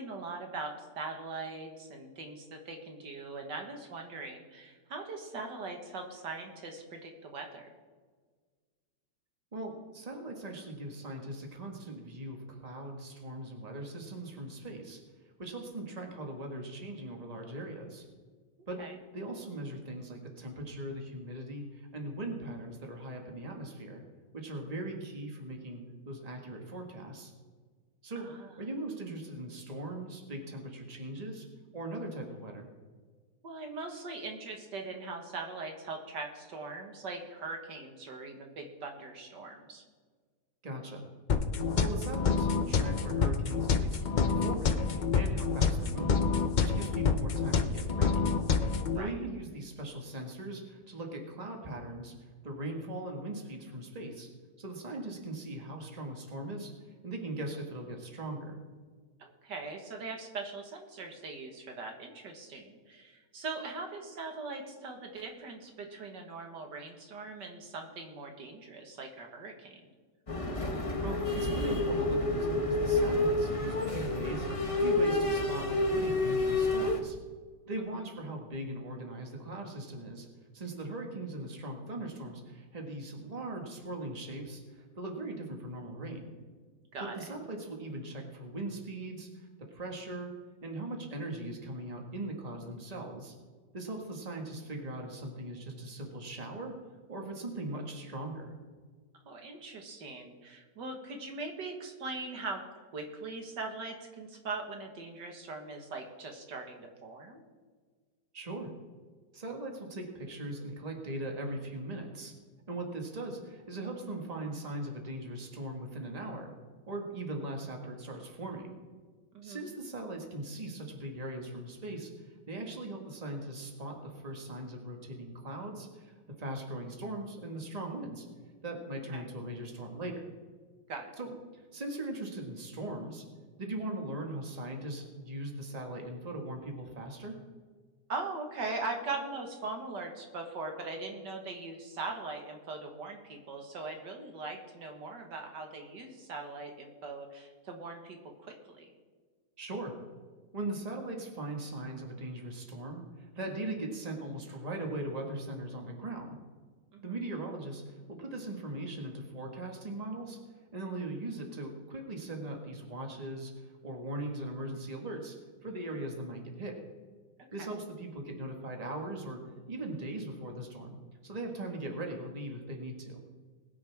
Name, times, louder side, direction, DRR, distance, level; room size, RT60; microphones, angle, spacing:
voice 1, 0.0-7.7 18.8-19.0 28.2-28.7 33.4-39.8 48.9-49.2 59.2-69.8 77.9-78.0 86.9-87.2 99.3-102.6 102.9-107.4 119.3-119.7 129.1-129.3 130.9-131.1 138.1-148.9 156.9-157.2 167.6-167.7, right 3 dB, 75° right, 3 dB, 2.2 m, -41 dB
voice 2, 9.5-15.0 15.4-18.1 18.7-18.8 19.1-24.0 24.3-27.3 28.0-28.3 28.6-31.5 31.7-32.7 40.6-41.1 41.7-46.3 46.6-48.3 48.9-54.3 54.6-56.7 57.0-58.6 71.0-77.2 77.7-80.3 80.5-86.3 87.0-89.3 89.7-90.3 90.6-93.3 93.7-96.7 97.1-98.5 108.3-108.7 109.3-112.3 112.7-116.5 116.9-118.7 119.4-128.3 128.6-130.2 131.2-133.2 133.6-137.4 149.6-149.9 150.5-156.4 157.0-160.4 160.7-165.4 165.6-166.8 167.5-169.4 169.7-171.0 171.2-173.2, right 1 dB, 20° right, 2 dB, 1.8 m, -40 dB
sound 1, 41.3-49.0, left 5 dB, 90° left, 0.4 m, -28 dB
sound 2, 70.3-77.0, left 2 dB, 20° left, 1.0 m, -29 dB
21.5 x 9.8 x 3.6 m, 1.5 s
omnidirectional pair, 1.9 m